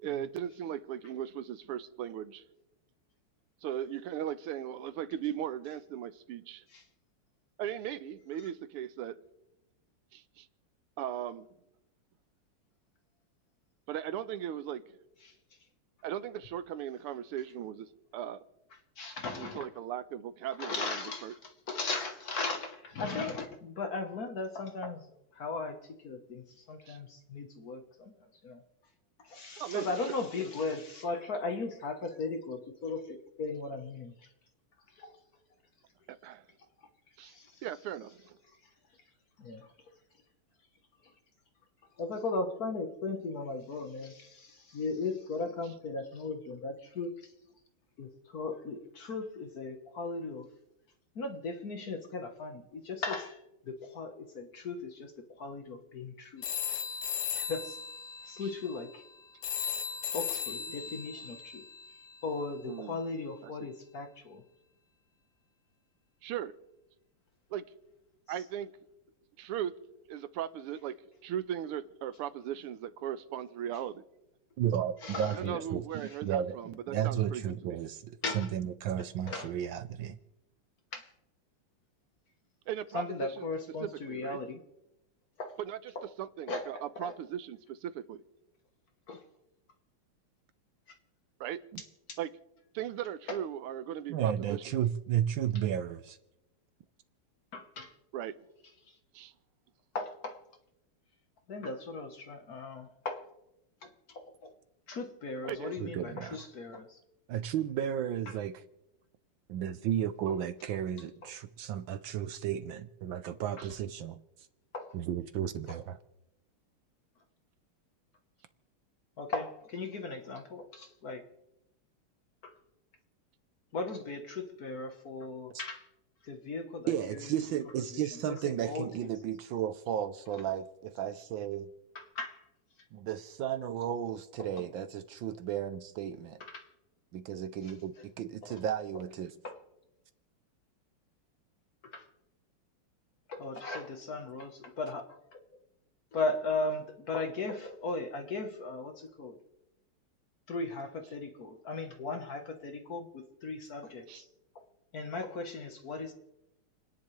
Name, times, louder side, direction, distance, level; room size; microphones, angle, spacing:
voice 1, 0.0-2.4 3.6-6.6 7.6-9.2 10.1-10.5 11.0-11.5 13.9-14.8 16.0-18.4 19.3-21.0 21.2-21.3 26.9-27.0 29.6-30.1 36.1-36.4 37.2-37.3 37.6-38.4 62.6-63.0 63.4-63.5 66.2-66.5 67.5-67.6 68.3-68.7 69.4-69.7 70.1-71.0 71.2-74.0 75.3-77.8 82.7-83.5 83.8-84.4 85.6-85.8 86.2-88.2 91.4-91.6 92.2-92.3 92.7-94.6 98.1-98.3 99.1-99.3 105.5-105.8 154.1-154.2, right 10 dB, 85° right, 1.7 m, -38 dB
voice 2, 19.0-19.7 20.6-28.6 29.2-34.1 35.0-35.1 37.2-37.6 39.4-39.7 42.0-47.3 48.0-50.4 51.1-55.1 55.4-56.5 57.3-57.8 58.2-59.0 60.1-61.6 62.2-64.4 75.0-75.6 76.0-76.2 78.2-78.5 79.3-79.5 80.9-81.1 82.9-84.6 85.4-85.6 85.9-86.0 86.5-87.1 89.1-89.2 92.1-92.2 93.3-93.4 97.5-97.9 99.9-100.4 101.5-103.3 103.8-104.5 104.9-107.0 108.3-108.4 114.7-115.0 115.7-115.8 119.2-121.2 122.4-122.5 123.7-125.9 126.2-127.3 127.9-129.1 131.9-132.4 134.4-134.7 136.4-136.7 137.6-137.7 138.4-138.5 139.4-139.6 141.8-142.1 143.3-145.4 146.1-149.4 150.5-154.2 154.5-154.6 154.9-156.1, left 3 dB, 50° left, 1.4 m, -37 dB
sound 1, 56.4-62.5, left 7 dB, 80° left, 2.2 m, -38 dB
voice 3, 74.6-75.9 76.2-76.6 76.9-80.2 91.7-91.8 94.1-96.2 105.8-106.4 107.3-108.6 109.5-114.2 114.9-116.0 126.9-131.7 132.9-136.4 137.1-139.3, right 10 dB, 70° right, 1.3 m, -33 dB
30.0 x 10.5 x 3.2 m
omnidirectional pair, 2.4 m